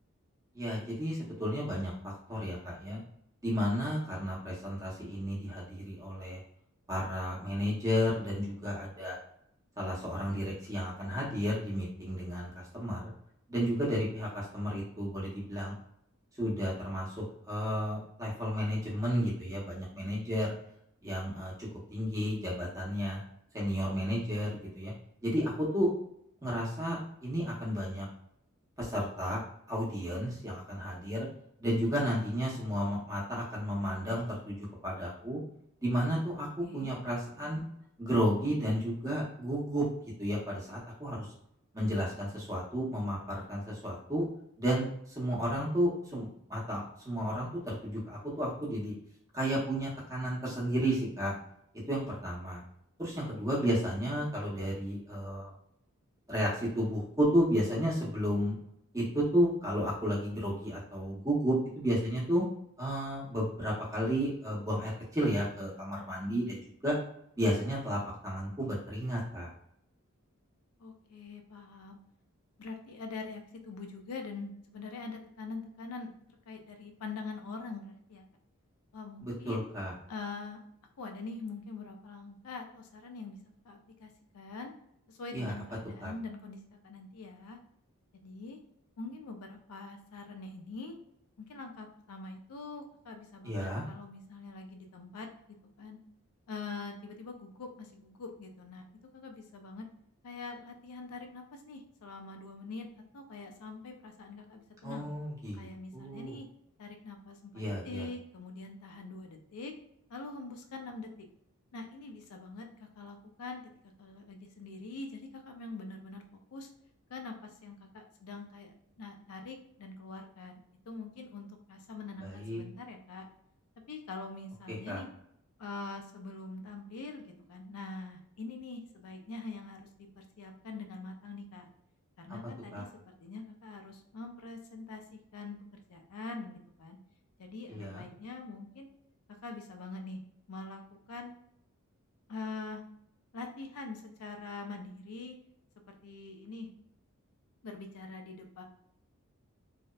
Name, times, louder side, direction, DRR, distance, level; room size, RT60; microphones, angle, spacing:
voice 1, 0.5-3.0 3.4-6.4 6.9-9.2 9.8-13.0 13.5-15.7 16.4-20.5 21.0-23.2 23.5-24.9 25.2-25.9 26.4-28.1 28.8-29.4 29.7-31.3 31.6-34.6 34.8-35.4 35.8-37.6 38.0-39.9 40.2-41.3 41.7-44.2 44.6-44.9 45.2-48.9 49.3-51.3 51.9-52.6 53.0-55.5 56.3-58.6 58.9-62.4 62.8-66.5 66.8-67.0 67.4-69.5 79.2-79.9 85.3-85.5 86.0-86.1 93.4-93.8 104.8-106.3 107.5-108.1 122.2-122.6 124.7-125.0 132.7-132.8 137.7-138.1, equal, 15° right, -5 dB, 0.6 m, -32 dB
voice 2, 36.6-36.9 53.5-53.8 70.8-72.0 72.6-76.1 76.5-78.2 78.9-79.6 80.1-80.6 81.0-83.4 83.6-84.7 85.1-87.6 88.1-88.6 89.0-91.0 91.4-95.3 95.8-96.0 96.5-98.9 99.1-99.9 100.2-102.9 103.1-105.1 105.6-106.5 106.8-109.7 110.1-111.3 111.7-113.6 114.0-116.7 117.1-123.3 123.9-125.1 125.6-131.7 132.2-132.9 133.2-135.6 135.9-137.0 137.4-138.9 139.4-140.2 140.5-141.3 142.3-142.8 143.3-145.4 145.9-146.7 147.6-148.6, left 3 dB, 90° left, 4 dB, 0.4 m, -44 dB
2.8 x 2.0 x 2.2 m, 0.73 s
head